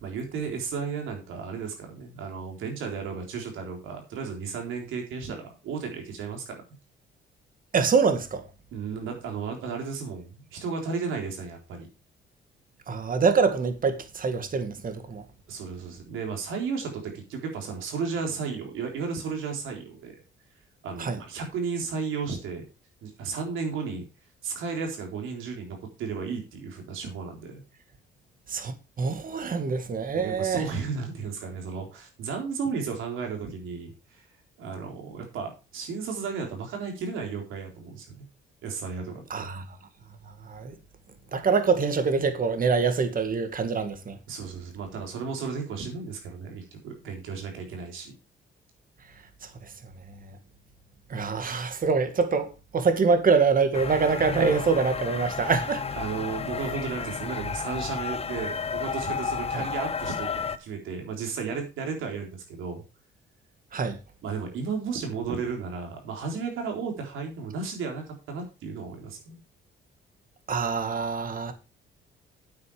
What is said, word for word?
まあ言うて エスアイアール なんかあれですからね。あの、ベンチャーであろうが中小であろうが、とりあえずに、さんねん経験したら大手には行けちゃいますからね。え、そうなんですか？うん、だあの、ああれですもん。人が足りてないですね、やっぱり。ああ、だからこんないっぱい採用してるんですね、どこも。そうですそうです。で、まあ採用者とって結局やっぱさ、ソルジャー採用、いわいわゆるソルジャー採用で、あの、はい。ひゃくにん採用して、さんねんごに使えるやつがごにん、じゅうにん残っていればいいっていう風な手法なんで、そうなんですやっぱそうね。いう、なんていうんですかね、その残存率を考えたときに、あの、やっぱ新卒だけだとまかないきれない業界だと思うんですよね。エスアイアール とかって。ああ、だからこう転職で結構狙いやすいという感じなんですね。そうそうそう。まあ、ただそれもそれで結構しんどいんですけどね、結局。勉強しなきゃいけないし。そうですよね。うわあ、すごい。ちょっとお先真っ暗ではないけど、なかなか大変そうだなと思いました。あの、僕は本当になんていうんですか、なんかさん社目で、僕はどっちかというとそのキャリアアップしていくって決めて、まあ実際やれ、やれてはいるんですけど、はい。まあでも今もし戻れるなら、まあ初めから大手入ってもなしではなかったなっていうのは思いますね。ああ、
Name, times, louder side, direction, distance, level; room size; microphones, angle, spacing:
voice 1, 0.0-6.6 8.7-11.9 15.5-20.2 20.8-22.6 23.0-24.0 24.4-27.6 30.1-34.2 34.6-38.3 38.6-39.4 44.3-48.1 56.0-60.3 60.6-62.8 64.2-69.4, right 5 dB, 85° right, 3.9 m, -34 dB
voice 2, 7.7-8.4 12.9-15.2 21.0-21.2 28.5-30.6 39.3-39.6 40.4-40.7 41.3-44.2 51.1-55.8 59.5-59.6 63.7-64.0 70.5-71.5, right 5 dB, 45° right, 1.9 m, -25 dB
sound 1, 53.7-60.6, left 6 dB, 30° left, 0.8 m, -32 dB
9.2 x 8.6 x 4.9 m
cardioid pair, 90°, 20 cm